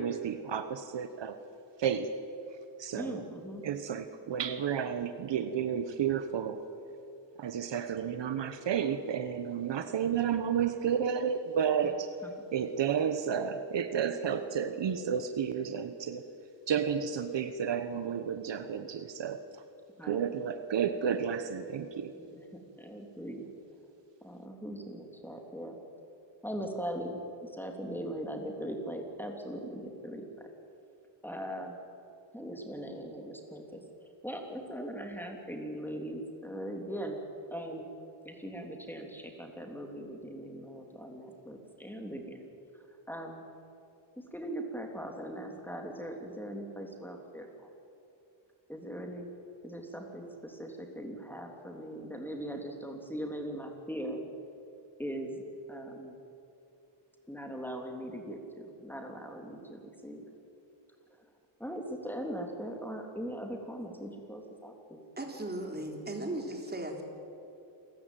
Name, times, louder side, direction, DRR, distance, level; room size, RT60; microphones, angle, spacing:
voice 1, 0.0-1.4 1.8-2.1 2.8-3.2 3.6-6.7 7.4-12.1 12.5-16.2 16.7-19.6 20.0-22.2, right 8 dB, 65° right, 10 dB, 1.2 m, -31 dB
voice 2, 2.9-3.6 12.2-12.3 20.0-20.2 22.3-23.5 24.2-25.8 26.4-30.5 31.2-31.8 32.3-33.8 34.2-37.2 37.5-37.9 38.2-42.5 43.1-43.4 44.3-47.7 48.7-49.3 49.6-54.2 55.0-55.4 55.7-56.2 57.3-60.2 61.6-65.0, equal, 5° left, 3 dB, 3.2 m, -40 dB
voice 3, 65.2-67.0, right 1 dB, 20° right, 2 dB, 3.9 m, -37 dB
27.0 x 15.5 x 9.3 m, 2.8 s
cardioid pair, 115°, 47 cm